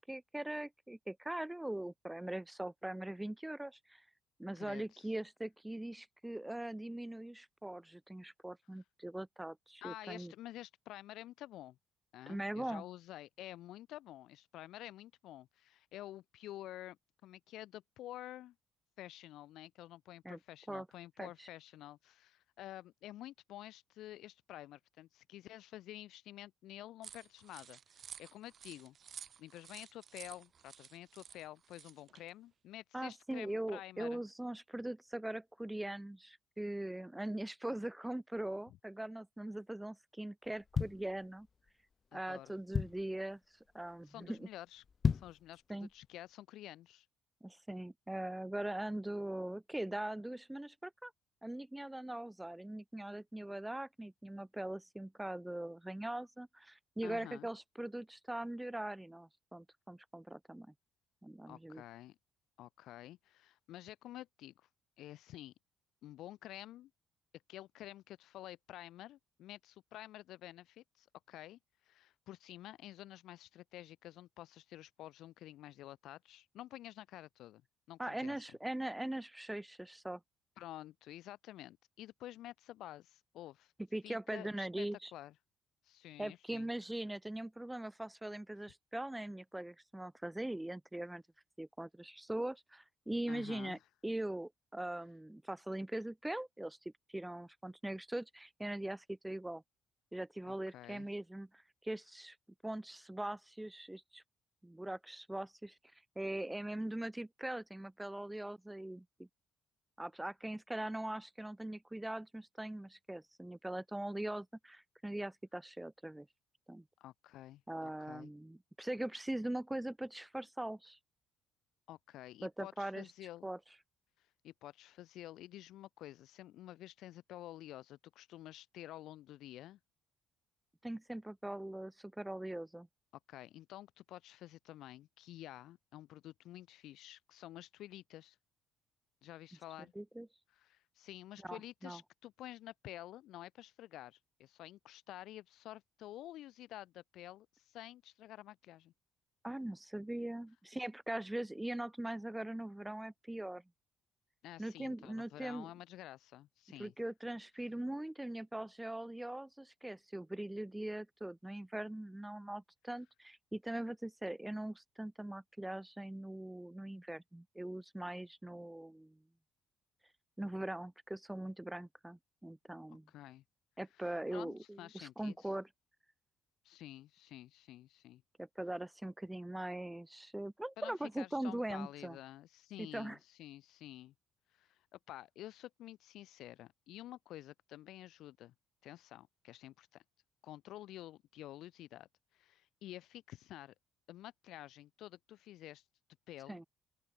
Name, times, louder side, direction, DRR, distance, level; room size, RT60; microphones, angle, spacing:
voice 1, 0.1-4.0 4.4-10.3 12.3-12.8 20.2-20.4 20.7-20.9 21.2-21.5 32.9-41.5 42.1-43.4 43.7-44.5 45.7-45.9 47.4-51.1 51.4-60.7 61.2-61.8 78.0-80.2 83.9-85.1 86.2-91.2 91.6-96.8 97.1-99.6 100.1-102.4 102.6-104.2 104.6-105.7 106.1-109.3 110.0-116.3 116.7-116.8 117.7-121.0 122.4-123.1 123.4-123.6 130.8-132.9 139.9-140.3 141.4-142.0 149.4-153.6 154.6-155.7 156.8-169.2 170.4-173.1 173.8-175.7 178.4-182.2 182.8-183.2 196.5-196.7, right 1 dB, 10° right, 4.8 m, -41 dB
voice 2, 4.6-5.1 9.8-11.8 12.1-18.5 19.0-28.9 29.4-34.2 42.1-42.5 44.1-44.8 45.1-47.1 57.0-57.5 61.5-62.2 62.6-64.5 65.0-65.5 66.0-66.9 67.5-77.6 77.9-78.5 80.6-83.7 84.0-84.9 85.1-85.3 85.8-86.7 93.3-93.8 100.5-101.1 117.0-118.3 121.9-123.5 124.4-129.8 133.3-138.4 139.2-139.9 140.5-148.9 154.4-156.9 173.1-173.4 174.0-175.5 176.6-178.2 180.8-184.1 184.5-188.5 188.8-190.0 190.4-193.7 194.1-195.8 196.3-196.6, left 14 dB, 80° left, 5.7 m, -50 dB
sound 1, 27.0-32.3, right 8 dB, 50° right, 4.0 m, -53 dB
sound 2, 40.5-41.7 42.2-42.3 42.5-43.2 43.7-43.9 44.2-44.3 44.9-45.5 45.9-46.0, left 6 dB, 40° left, 0.4 m, -34 dB
open air
cardioid pair, 95°, 0 cm